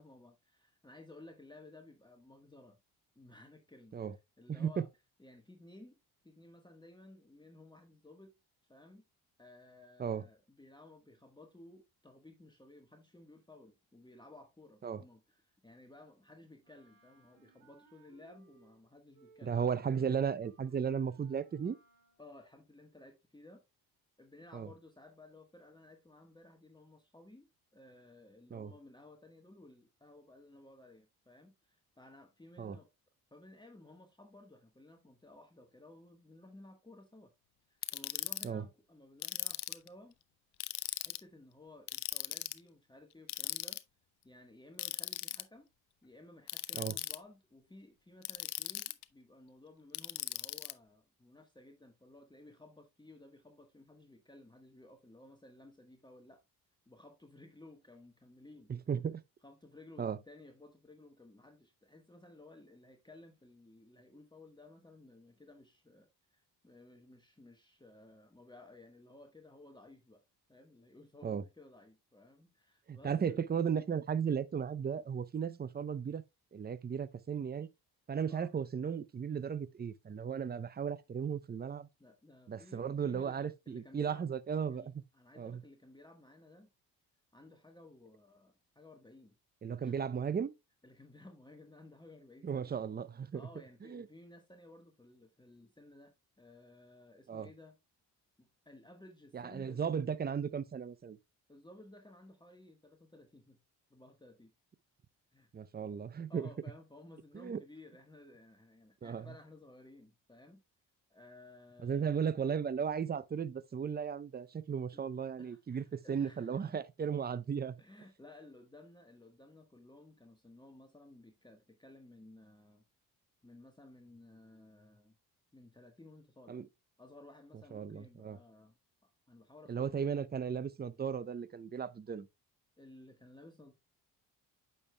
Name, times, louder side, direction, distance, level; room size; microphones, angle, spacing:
voice 1, 0.0-2.8 3.1-4.9 5.2-6.0 6.2-8.3 8.7-9.0 9.4-19.6 22.2-23.6 24.2-32.9 33.3-37.3 37.7-40.2 41.0-43.8 44.2-45.7 46.0-56.4 56.8-58.7 59.4-70.2 70.5-73.4 78.2-78.5 82.0-84.3 84.7-86.7 87.3-89.4 89.8-90.0 90.8-92.7 93.3-97.8 98.4-99.8 101.5-103.6 103.9-104.5 105.3-105.5 106.3-110.6 111.1-112.1 114.9-115.0 115.4-116.8 117.8-122.8 123.4-125.2 125.5-126.6 127.0-130.1 132.8-133.7, left 2 dB, 10° left, 1.3 m, -57 dB
Wind instrument woodwind instrument, 16.6-18.8 19.1-22.2, right 3 dB, 90° right, 2.4 m, -64 dB
voice 2, 19.4-21.8 24.5-24.7 28.5-28.7 32.6-32.8 38.4-38.7 46.7-47.0 58.7-59.2 60.0-60.2 71.2-71.4 72.9-76.2 76.5-77.7 78.1-81.9 82.5-85.0 85.4-85.6 89.6-90.5 92.4-93.4 93.9-94.1 97.3-97.5 99.3-101.2 105.5-106.5 107.3-107.6 109.0-109.3 111.8-117.8 126.5-126.7 127.7-128.4 129.7-132.3, right 7 dB, 25° right, 0.6 m, -35 dB
Ratchet pawl, 37.8-38.5 39.2-39.9 40.6-41.2 41.9-42.6 43.3-43.8 44.8-45.4 46.5-47.2 48.2-49.0 49.9-50.7, left 16 dB, 65° left, 0.6 m, -38 dB
8.6 x 6.5 x 2.2 m
supercardioid pair, 60°, 42 cm